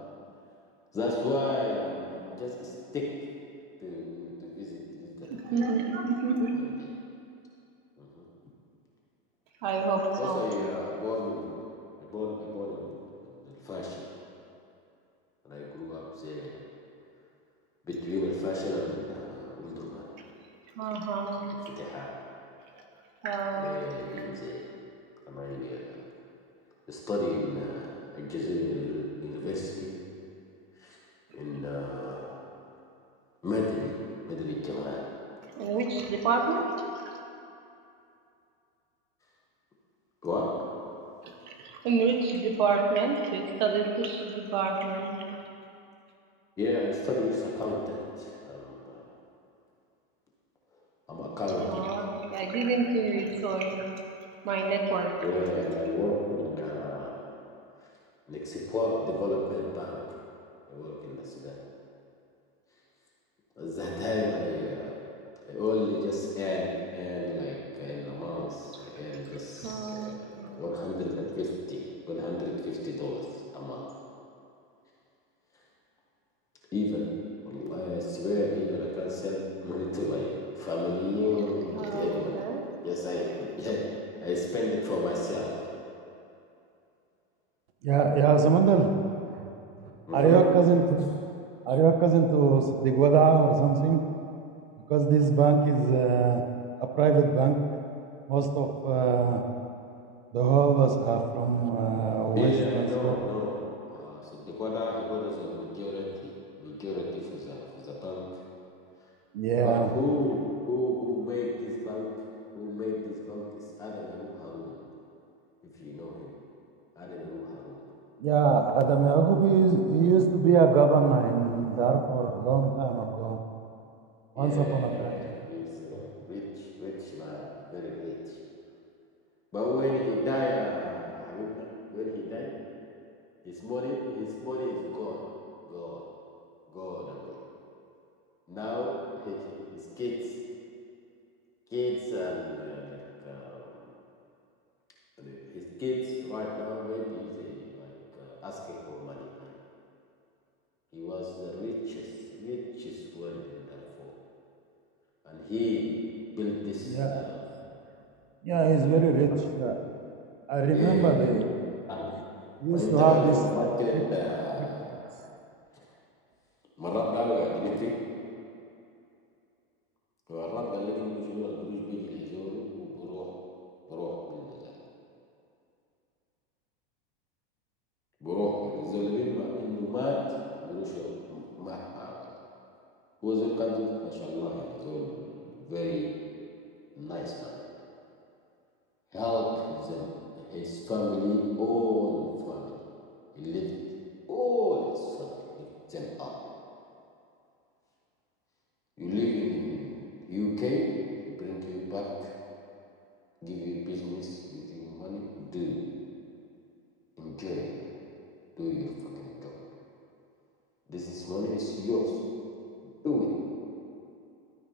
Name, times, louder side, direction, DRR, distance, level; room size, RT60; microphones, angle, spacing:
voice 1, 0.9-3.1 3.8-5.6 8.0-8.2 10.2-11.6 12.0-12.9 13.2-14.0 15.4-16.6 17.9-20.0 21.6-22.1 23.6-24.6 25.3-26.0 26.9-29.9 30.8-31.0 31.3-32.4 33.4-33.9 34.3-35.0 40.2-40.5 46.6-49.0 51.1-51.9 55.2-57.1 58.3-60.0 60.7-61.6 63.6-65.0 65.5-73.9 76.7-77.1 77.4-82.3 82.8-83.8 84.2-85.5 90.1-90.4 102.3-103.6 103.9-106.3 106.6-108.4 109.6-112.3 112.5-114.8 115.8-116.3 117.0-117.8 124.4-128.4 129.5-132.5 133.4-135.2 135.7-136.0 136.7-137.4 138.5-140.3 141.7-143.9 145.2-149.5 150.9-154.1 155.2-155.9 156.3-157.4 158.8-159.2 160.7-161.4 161.9-162.1 162.7-164.9 166.8-167.9 170.3-173.3 173.9-174.7 178.2-182.3 183.2-186.1 187.0-187.6 189.1-190.1 190.4-192.7 193.3-193.7 194.3-196.3 199.0-200.9 201.3-202.3 203.4-205.8 207.2-207.9 208.6-209.5 210.9-212.2 213.0-213.3, left 2 dB, 10° left, -3 dB, 0.7 m, -33 dB
voice 2, 5.3-6.5 9.6-10.5 20.8-21.5 22.7-22.8 23.2-23.7 24.1-24.3 35.5-37.1 41.2-45.4 51.5-53.8 54.4-55.1 69.6-70.5 81.2-81.5 81.7-82.6, right 4 dB, 55° right, 2 dB, 1.2 m, -29 dB
voice 3, 87.8-88.9 90.1-91.2 91.7-94.0 94.9-96.4 96.8-97.6 98.3-99.4 100.3-103.1 109.3-109.9 118.2-123.4 124.4-125.2 156.9-157.2 158.4-159.3 159.6-159.7 160.5-161.5 162.6-163.4 164.9-165.1, right 6 dB, 85° right, 5 dB, 0.9 m, -23 dB
12.5 x 9.0 x 2.8 m, 2.6 s
supercardioid pair, 175°, 29 cm